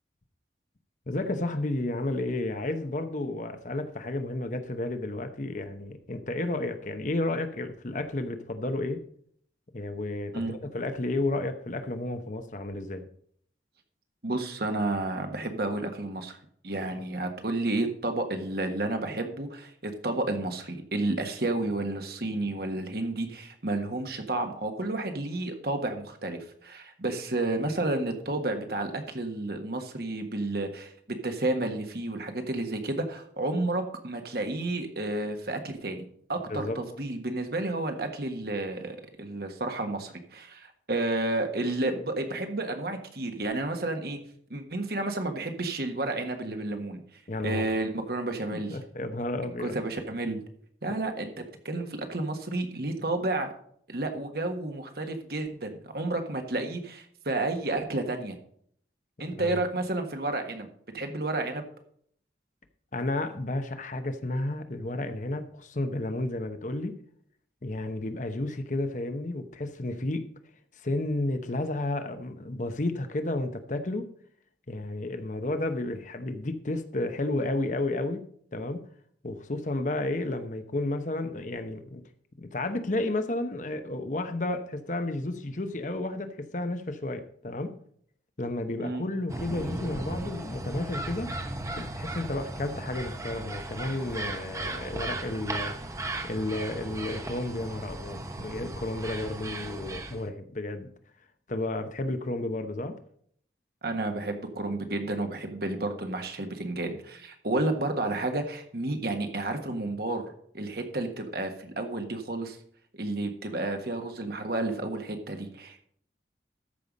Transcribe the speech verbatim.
ازيك يا صاحبي؟ عامل ايه؟ عايز برضو اسالك في حاجه مهمه جت في بالي دلوقتي. يعني انت ايه رايك؟ يعني ايه رايك في الاكل اللي بتفضله ايه؟ يعني مم. وتفضيلاتك في الاكل ايه؟ ورايك في الاكل عموما في مصر عامل ازاي؟ بص، انا بحب اوي الاكل المصري. يعني هتقول لي ايه الطبق اللي اللي انا بحبه؟ الطبق المصري، الاسيوي ولا الصيني ولا الهندي؟ ملهمش طعم، هو كل واحد ليه طابع مختلف. بس آه، مثلا الطابع بتاع الاكل المصري بال... بالدسامة اللي فيه والحاجات اللي زي كده، عمرك ما تلاقيه آه، في اكل تاني. اكتر بالظبط. تفضيل بالنسبة لي هو الاكل ال- الصراحة المصري. آه ال... ب- بحب انواع كتير. يعني انا مثلا ايه، مين فينا مثلا ما بيحبش الورق عنب اللي بالليمون؟ يا نهار آه ابيض! المكرونه بشاميل، يا نهار الكوسه ابيض! بشاميل. لا لا، انت بتتكلم في الاكل المصري ليه طابع، لا وجو مختلف جدا، عمرك ما تلاقيه في اي اكله تانية. انت ايه رايك مثلا في الورق عنب؟ بتحب الورق عنب؟ انا بعشق حاجه اسمها الورق العنب، خصوصا بالليمون زي ما بتقولي. يعني بيبقى جوسي كده، فاهمني؟ وبتحس ان فيه سنه لذعه بسيطه كده وانت بتاكله. يعني الموضوع ده بيبقى- بيديك تيست حلو قوي قوي قوي. تمام. وخصوصا بقى ايه لما يكون مثلا، يعني ساعات بتلاقي مثلا آه، واحده تحسها مش جوسي جوسي قوي، واحده تحسها ناشفه شويه. تمام. لما بيبقى مم. كله كده جوسي مع بعضه متماثل كده، بتحس انت بقى اكلت حاجه محترمه. وكمان آه، ورق ال ال الكرنب، يا نهار ابيض! الكرنب ده برضه مرعب بجد. طب بتحب الكرنب برضه صح؟ انا بحب الكرنب جدا، وبحب ال- برضه المحشي البتنجان. واقول لك برضه على حاجه، مي يعني عارف الممبار، الحته اللي بتبقى في الاول دي خالص، اللي بتبقى فيها رز المحروقه اللي في اول حته دي،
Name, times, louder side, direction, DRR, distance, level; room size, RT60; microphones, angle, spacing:
voice 1, 1.1-9.0 9.7-13.1 36.5-37.0 47.3-47.8 48.5-49.8 59.2-59.6 62.9-66.9 67.6-70.2 70.8-74.1 74.7-78.8 79.2-82.0 82.4-87.8 88.4-91.3 91.7-95.7 96.2-100.9 101.5-103.0, left 2 dB, 45° left, 8 dB, 0.9 m, -32 dB
voice 2, 14.2-16.4 16.6-36.0 36.3-44.2 44.5-47.0 47.4-48.8 49.6-50.4 50.8-53.5 53.9-58.4 59.2-60.7 60.9-61.6 88.8-89.0 103.8-110.2 110.5-112.6 112.9-115.8, right 2 dB, 55° right, 5 dB, 1.5 m, -31 dB
sound 1, 89.3-100.3, right 2 dB, 15° right, 0.9 m, -36 dB
13.5 x 5.6 x 5.2 m, 0.63 s
head